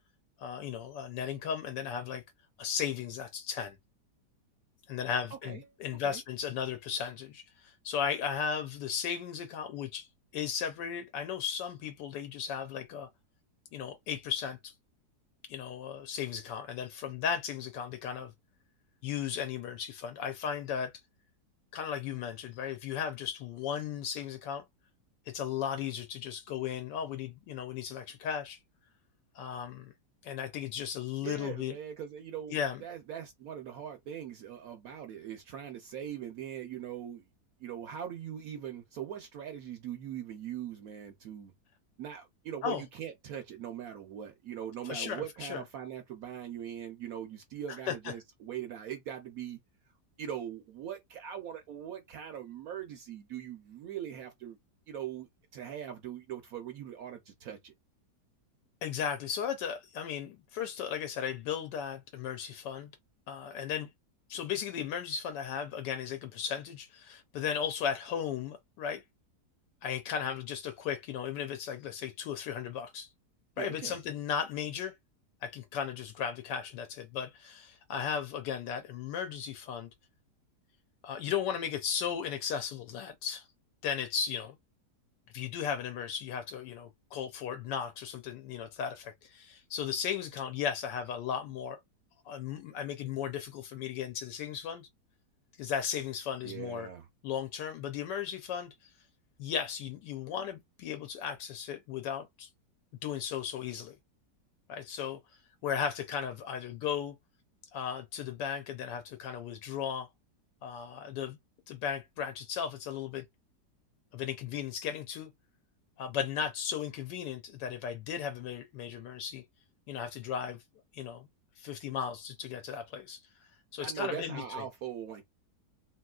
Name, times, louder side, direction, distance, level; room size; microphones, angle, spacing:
voice 1, 0.4-2.2 2.6-3.8 4.9-10.1 10.3-13.1 13.7-14.7 15.5-18.3 19.0-20.9 21.7-24.6 25.3-28.6 29.3-29.9 30.2-31.7 32.5-32.8 42.6-42.8 44.8-45.6 47.9-48.1 58.8-62.9 63.3-63.9 64.3-69.0 69.8-73.1 73.6-74.9 75.4-79.9 81.0-83.5 83.8-84.6 85.3-91.8 92.3-94.9 95.6-96.9 97.2-98.7 99.4-102.5 103.0-103.9 104.7-105.2 105.6-107.1 107.7-110.1 110.6-111.4 111.7-113.2 114.1-115.3 116.0-119.4 119.9-120.6 120.9-121.3 121.6-123.2 123.7-124.6, left 8 dB, 90° left, 1.2 m, -36 dB
voice 2, 31.2-37.3 37.6-41.5 42.0-49.6 50.2-54.6 54.9-57.7 73.6-74.0 96.4-97.1 123.8-125.3, right 9 dB, 70° right, 0.9 m, -41 dB
2.9 x 2.8 x 2.3 m
omnidirectional pair, 1.8 m